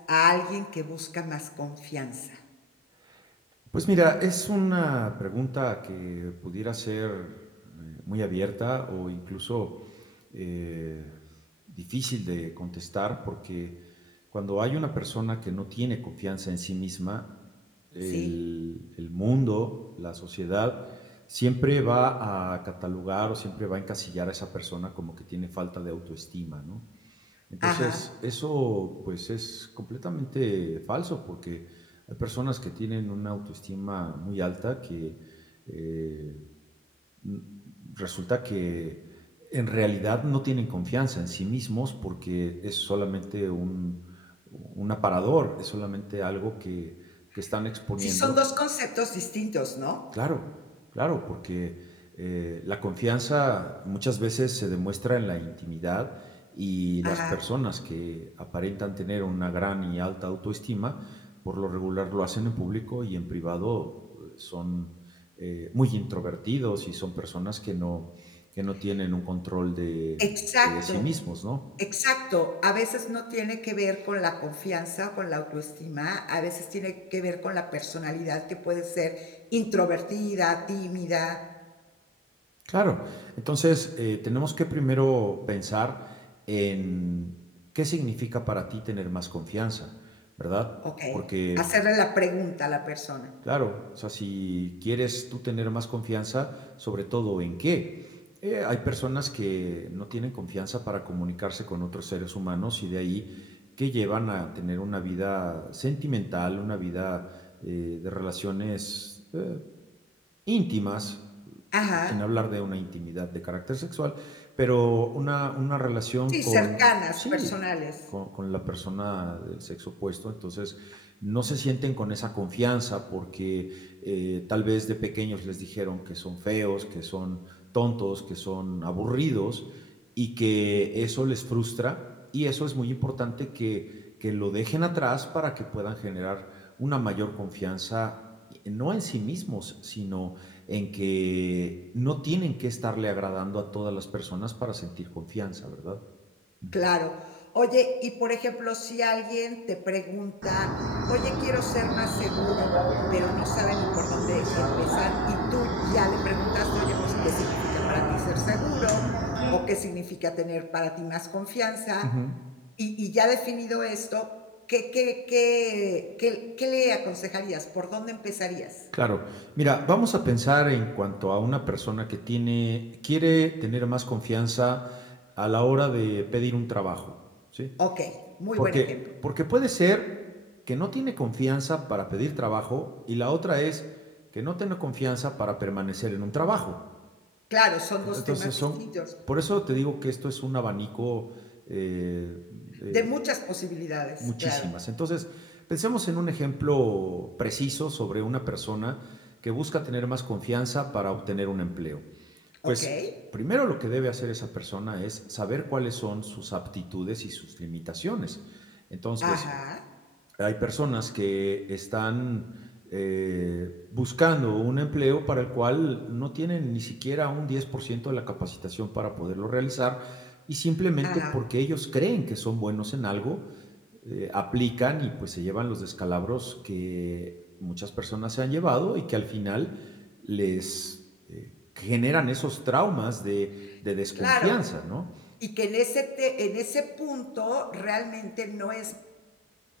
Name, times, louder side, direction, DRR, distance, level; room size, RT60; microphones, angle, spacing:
voice 1, 0.1-2.4 18.1-18.3 27.6-28.0 48.0-50.0 57.0-57.4 70.2-71.1 71.8-81.4 90.8-91.2 91.6-93.3 111.7-112.2 116.3-117.9 146.7-147.2 147.5-150.7 151.1-152.7 153.1-159.1 159.5-162.1 162.8-164.3 164.7-168.7 177.8-178.1 178.4-179.0 187.5-188.5 188.8-189.0 192.9-194.7 202.6-203.1 209.2-209.8 221.0-221.3 234.2-234.6 235.4-238.9, left 4 dB, 50° left, 7 dB, 0.7 m, -27 dB
voice 2, 3.7-7.3 7.7-9.7 10.3-11.1 11.7-13.7 14.3-17.2 17.9-19.7 20.0-20.7 21.3-26.8 27.5-31.6 32.2-35.1 35.7-36.4 37.2-37.4 37.8-38.9 39.4-44.0 44.5-46.9 47.3-48.4 50.1-50.4 50.9-51.7 52.2-56.1 56.5-61.2 61.5-63.9 64.2-64.9 65.4-70.2 70.6-71.6 82.7-87.3 87.7-89.9 90.4-90.7 91.1-91.6 93.4-97.8 98.4-103.5 103.8-107.2 107.6-109.6 110.5-111.2 112.1-116.8 117.2-117.5 118.1-127.4 127.7-129.8 130.2-132.0 132.3-133.8 134.2-138.1 138.7-146.0 146.6-146.7 158.3-158.7 158.9-159.2 162.0-162.3 168.9-177.1 177.5-177.7 178.6-178.9 179.2-180.1 180.7-183.8 184.3-186.8 188.1-188.8 189.3-191.2 191.7-193.0 194.2-202.0 202.7-202.9 203.3-208.4 208.9-209.4 210.4-212.4 212.9-223.4 224.0-227.3 227.6-229.7 230.3-231.0 231.3-231.4 231.8-235.1, right 2 dB, 20° right, 8 dB, 0.5 m, -29 dB
sound 1, 150.4-159.5, right 1 dB, 80° right, 1.9 m, -28 dB
19.0 x 7.6 x 2.9 m, 1.3 s
head